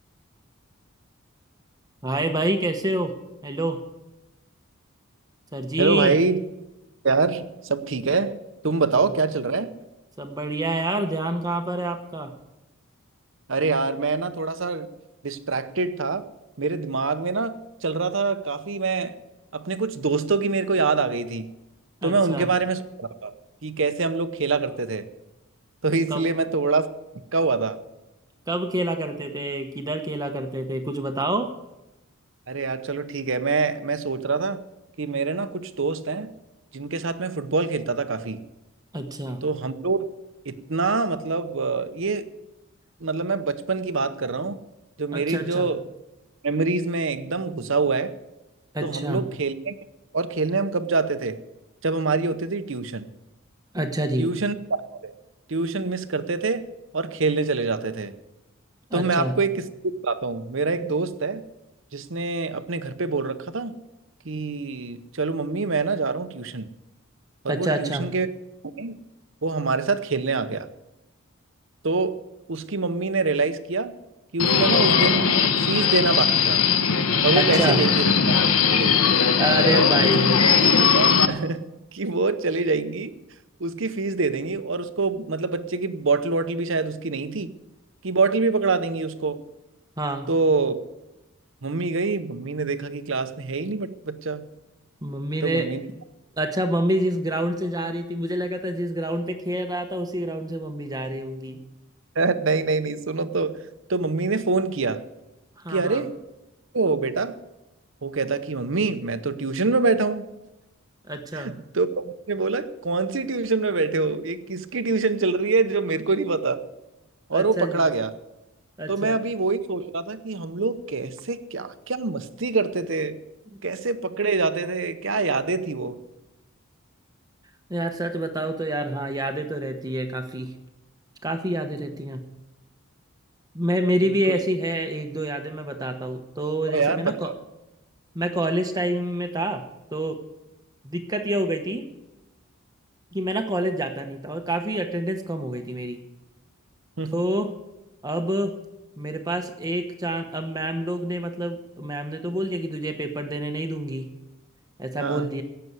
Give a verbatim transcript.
हाय भाई, कैसे हो? हेलो सर जी। हेलो भाई। यार, सब ठीक है। तुम बताओ क्या चल रहा है। सब बढ़िया यार। ध्यान कहाँ पर है आपका? अरे यार, मैं ना थोड़ा सा डिस्ट्रैक्टेड था। मेरे दिमाग में ना चल रहा था काफी। मैं अपने कुछ दोस्तों की मेरे को याद आ गई थी, तो मैं अच्छा। उनके बारे में सोच रहा था कि कैसे हम लोग खेला करते थे। तो इसलिए कब मैं थोड़ा सा थका हुआ था। कब खेला करते थे? किधर खेला करते थे? कुछ बताओ। अरे यार, चलो ठीक है। मैं मैं सोच रहा था कि मेरे ना कुछ दोस्त हैं जिनके साथ मैं फुटबॉल खेलता था काफी। अच्छा। तो हम लोग इतना मतलब अ, ये मतलब मैं बचपन की बात कर रहा हूँ, जो मेरी अच्छा। जो अच्छा। मेमोरीज में एकदम घुसा हुआ है। तो हम अच्छा। लोग खेलने और खेलने हम कब जाते थे? जब हमारी होती थी ट्यूशन। अच्छा जी। ट्यूशन ट्यूशन मिस करते थे और खेलने चले जाते थे। तो मैं अच्छा। आपको एक किस्सा बताता हूँ। मेरा एक दोस्त है जिसने अपने घर पे बोल रखा था कि चलो मम्मी, मैं ना जा रहा हूँ ट्यूशन। और वो अच्छा। अच्छा। ट्यूशन के वो हमारे साथ खेलने आ गया। तो उसकी मम्मी ने रियलाइज किया कि उसको ना उस दिन फीस देना बाकी था, और वो अच्छा। पैसे लेके नहीं आया थे। अरे तो भाई। उसकी मम्मी ने सोचा कि वो चली जाएंगी, उसकी फीस दे देंगी, और उसको मतलब बच्चे की बॉटल वॉटल भी शायद उसकी नहीं थी, कि बॉटल भी पकड़ा देंगी उसको। तो हाँ। मम्मी गई, मम्मी ने देखा कि क्लास में है ही नहीं बट बच्चा। मम्मी तो ने। मम्मी ने अच्छा, मम्मी जिस ग्राउंड से जा रही थी, मुझे लगा था जिस ग्राउंड पे खेल रहा था उसी ग्राउंड से मम्मी जा रही होंगी। नहीं नहीं नहीं, सुनो तो। तो मम्मी ने फोन किया कि हाँ अरे, हाँ। ओ बेटा। वो कहता कि मम्मी, मैं तो ट्यूशन में बैठा हूँ। अच्छा। तो मम्मी ने बोला, कौन सी ट्यूशन में बैठे हो? ये किसकी ट्यूशन चल रही है जो मेरे को नहीं पता? और वो अच्छा जी। पकड़ा गया। तो मैं अच्छा। अभी वही सोच रहा था कि हम लोग कैसे क्या क्या मस्ती करते थे, कैसे पकड़े जाते थे, क्या यादें थी वो। यार सच बताओ तो यार, हाँ, यादें तो रहती है काफ़ी। काफ़ी यादें रहती हैं। मैं मेरी भी तो ऐसी है, एक दो यादें मैं बताता हूँ। तो तो जैसे यार मैं ना को- बताओ। मैं कॉलेज टाइम में था। तो दिक्कत ये हो गई थी कि मैं ना कॉलेज जाता नहीं था और काफ़ी अटेंडेंस कम हो गई थी मेरी। तो अब मेरे पास एक चांस, अब मैम लोग ने मतलब मैम ने तो बोल दिया कि तुझे पेपर देने नहीं दूंगी, ऐसा बोल हाँ दिया।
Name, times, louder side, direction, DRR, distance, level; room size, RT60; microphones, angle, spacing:
voice 1, 2.0-3.1 3.4-3.8 5.5-6.1 10.2-12.3 22.0-22.5 26.1-26.2 28.5-31.5 38.9-39.4 45.1-45.7 48.7-49.2 53.7-54.3 58.9-59.3 67.5-68.1 77.3-77.8 79.4-80.5 90.0-90.3 95.0-95.7 96.4-101.6 105.6-106.0 111.1-111.5 117.3-117.9 118.8-119.2 127.7-130.5 131.2-132.2 133.5-137.3 138.1-139.6 139.9-140.2 140.8-141.8 143.1-146.0 147.1-147.5 148.0-148.5 149.0-154.1 154.8-155.4, right 1 dB, 15° right, 6 dB, 1.0 m, -27 dB
voice 2, 5.8-6.4 7.0-8.4 8.6-9.7 13.5-14.9 15.2-16.2 16.6-17.6 17.8-19.2 19.5-21.5 22.0-23.3 23.6-25.1 25.8-26.9 27.3-27.8 32.5-34.6 35.0-36.3 36.7-38.4 39.4-40.0 40.4-42.3 43.0-44.6 45.0-45.8 46.4-48.1 48.8-49.8 50.1-51.4 51.8-53.1 54.2-54.5 54.9-55.1 55.5-56.7 56.9-58.1 58.9-61.4 61.9-63.8 64.2-66.7 67.4-68.3 68.8-69.0 69.4-70.7 71.8-72.2 72.5-74.0 74.3-76.6 77.2-78.3 78.7-79.0 80.0-80.1 80.8-83.1 83.6-87.5 88.0-89.4 90.3-90.8 91.6-94.4 95.4-95.8 102.1-103.6 103.9-105.0 105.7-106.1 106.7-107.4 108.0-110.3 111.3-116.6 117.3-118.1 118.9-123.1 123.6-126.0 134.1-134.4 136.7-137.3 147.0-147.1 155.0-155.3, right 4 dB, 60° right, 12 dB, 0.9 m, -25 dB
Subway metro underground, 74.4-81.3, left 6 dB, 80° left, 1.1 m, -19 dB
17.0 x 6.9 x 8.1 m, 0.98 s
head